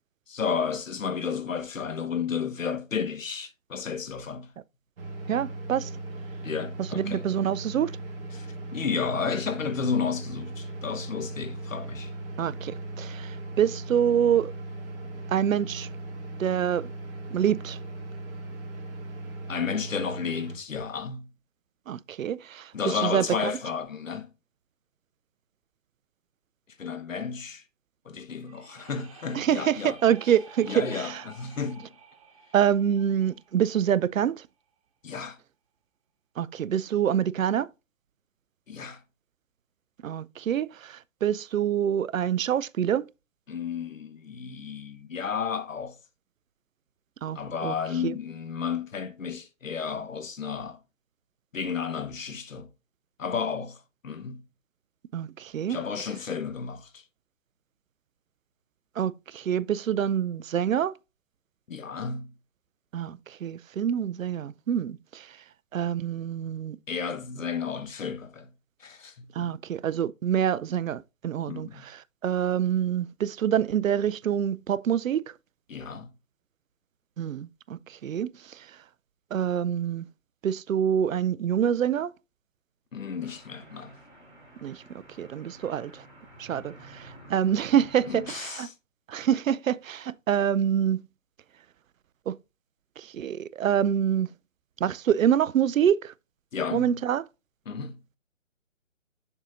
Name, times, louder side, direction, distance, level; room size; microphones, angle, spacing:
voice 1, 0.3-4.5 6.4-7.2 8.3-12.1 19.5-21.3 22.7-24.3 26.8-27.6 28.0-30.0 30.6-31.9 35.0-35.4 38.7-39.0 43.5-45.9 47.3-50.8 51.5-52.7 53.2-54.4 55.7-57.0 61.7-62.3 66.9-68.5 68.8-69.6 71.5-71.9 75.7-76.1 82.9-83.9 88.1-88.7 96.5-97.0 97.7-98.0, left 6 dB, 75° left, 1.4 m, -32 dB
sound 1, 5.0-20.6, right 2 dB, 45° right, 2.1 m, -38 dB
voice 2, 5.3-5.9 6.9-7.9 12.4-14.5 15.3-15.9 16.4-16.9 17.3-17.8 21.9-23.5 29.3-31.2 32.5-34.4 36.4-37.7 40.0-43.1 47.2-47.7 48.0-48.1 55.1-55.8 59.0-60.9 62.9-65.3 65.7-66.8 69.4-75.3 77.2-78.7 79.3-80.0 80.4-82.1 84.6-84.8 85.2-86.0 86.4-88.7 89.1-91.0 92.3-92.4 93.0-94.3 94.8-96.1 96.7-97.2, right 9 dB, 80° right, 0.5 m, -26 dB
sound 2, 28.4-34.2, right 4 dB, 25° right, 0.7 m, -51 dB
sound 3, 83.2-88.3, right 1 dB, 10° right, 4.3 m, -50 dB
7.3 x 6.3 x 2.5 m
hypercardioid pair, 155°, 39 cm